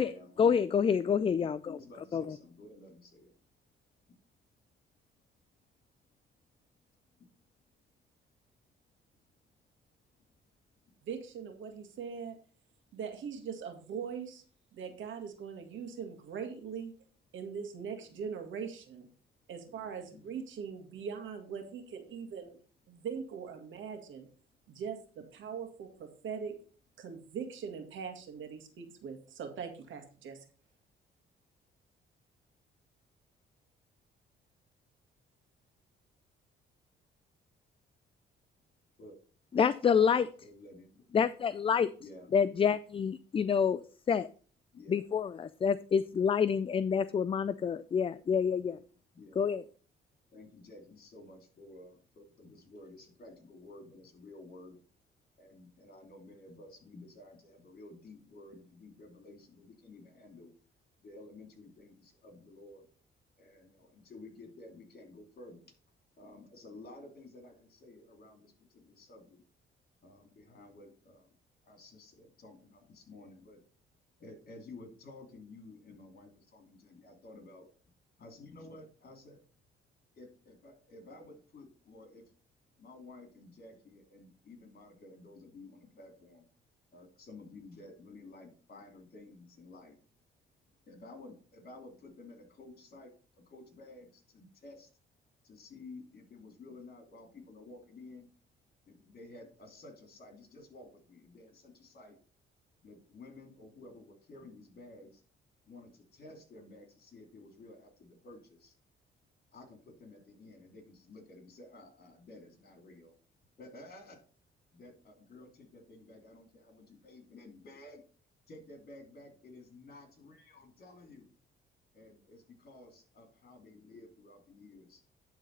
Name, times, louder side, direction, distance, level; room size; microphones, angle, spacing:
voice 1, 0.4-1.8 2.1-2.2 39.5-40.3 41.1-41.9 42.3-43.8 44.1-44.3 44.9-48.8 49.4-49.6, left 7 dB, 30° left, 0.3 m, -27 dB
voice 2, 1.3-3.3 7.2-7.3 10.8-11.0 18.1-18.2 19.7-20.4 39.0-39.2 40.4-41.0 42.0-42.3 44.7-45.0 48.4-48.8 49.1-49.5 50.3-54.8 55.4-60.5 61.0-62.9 63.4-65.7 66.2-69.4 70.0-71.3 71.6-73.6 74.2-77.7 78.2-79.4 80.2-82.3 82.8-86.5 86.9-90.0 90.9-94.9 95.4-98.3 98.9-102.2 102.8-105.2 105.7-108.7 109.5-113.1 113.6-114.2 114.7-118.0 118.5-121.3 121.9-125.0, left 2 dB, 50° left, 3.0 m, -53 dB
voice 3, 11.0-12.4 12.9-14.4 14.7-16.9 17.3-19.1 19.5-22.6 22.9-24.3 24.7-26.5 27.0-30.4, right 6 dB, 75° right, 1.9 m, -41 dB
10.5 x 3.8 x 5.5 m
cardioid pair, 90°, 20 cm